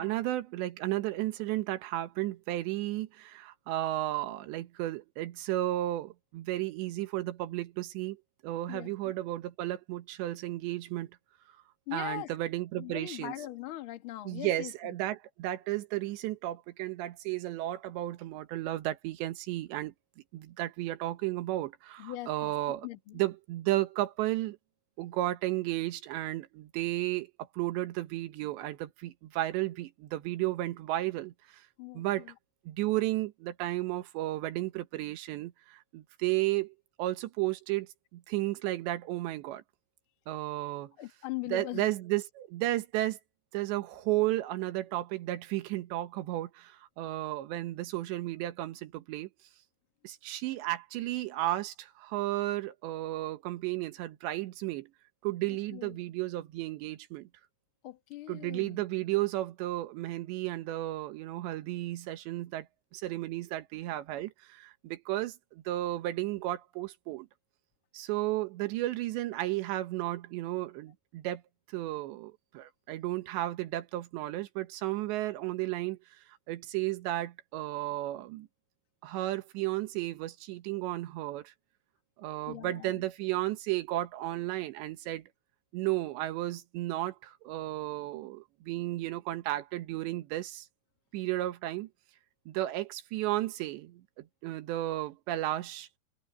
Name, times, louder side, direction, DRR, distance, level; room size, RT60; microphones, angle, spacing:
voice 1, 0.0-8.2 8.4-11.1 11.9-13.3 14.3-19.9 20.3-22.9 23.2-24.6 25.0-27.3 27.6-31.6 32.0-32.3 32.7-39.6 40.3-40.9 41.5-43.2 43.5-49.3 50.0-54.9 55.2-57.3 58.3-62.7 62.9-67.3 67.9-71.4 71.7-76.0 76.5-78.5 79.0-81.5 82.2-85.3 85.7-90.7 91.1-91.9 92.5-95.9, right 16 dB, 85° right, 3.5 m, -33 dB
voice 2, 8.7-9.1 11.9-12.3 12.8-14.7 22.0-22.5 22.8-23.2 31.8-32.3 41.0-41.9 55.7-56.0 57.8-58.8 82.5-83.0, left 15 dB, 70° left, 1.2 m, -41 dB
open air
omnidirectional pair, 4.9 m